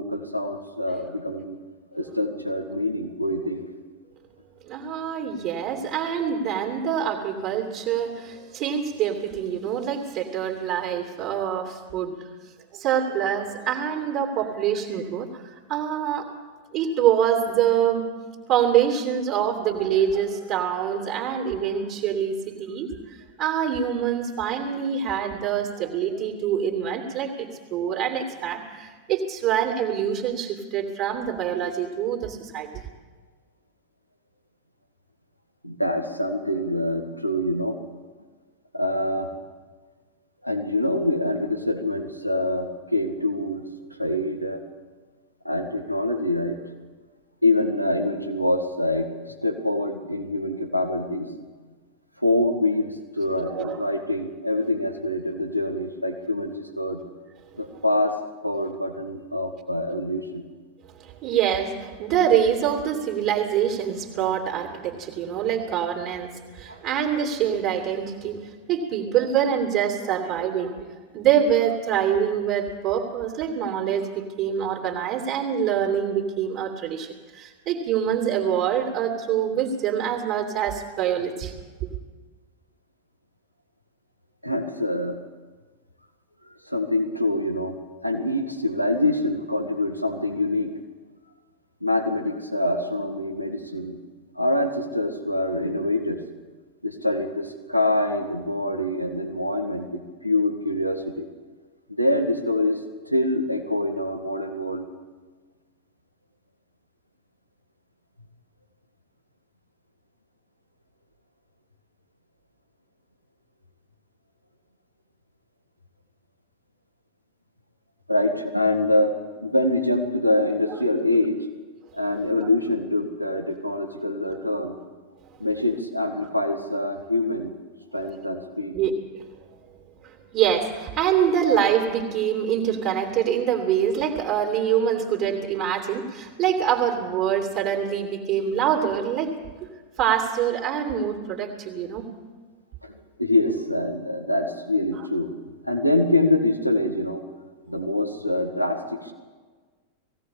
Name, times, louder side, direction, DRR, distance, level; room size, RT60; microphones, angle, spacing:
voice 1, 0.0-1.6 1.9-3.7 35.6-37.8 38.7-39.3 40.4-43.7 44.0-44.6 45.5-46.6 47.4-49.1 49.4-51.3 52.2-57.0 57.6-58.2 58.4-60.5 66.7-66.8 84.4-85.2 86.7-87.8 88.0-90.7 91.8-94.0 94.4-96.2 96.8-101.3 101.9-102.8 103.1-104.9 118.1-119.1 119.4-121.4 121.9-124.8 125.4-127.5 127.9-128.7 142.8-142.9 143.2-145.3 145.6-147.2 147.7-149.1, left 1 dB, 90° left, 5 dB, 1.9 m, -25 dB
voice 2, 4.7-12.1 12.7-16.3 16.7-18.1 18.5-32.7 53.4-53.8 61.0-81.5 81.8-81.9 126.2-126.3 128.7-128.9 130.0-139.3 140.0-142.0 145.0-145.1, right 9 dB, 40° right, 1 dB, 2.6 m, -25 dB
19.0 x 16.5 x 8.6 m, 1.4 s
figure-of-eight pair, 90°, 0 cm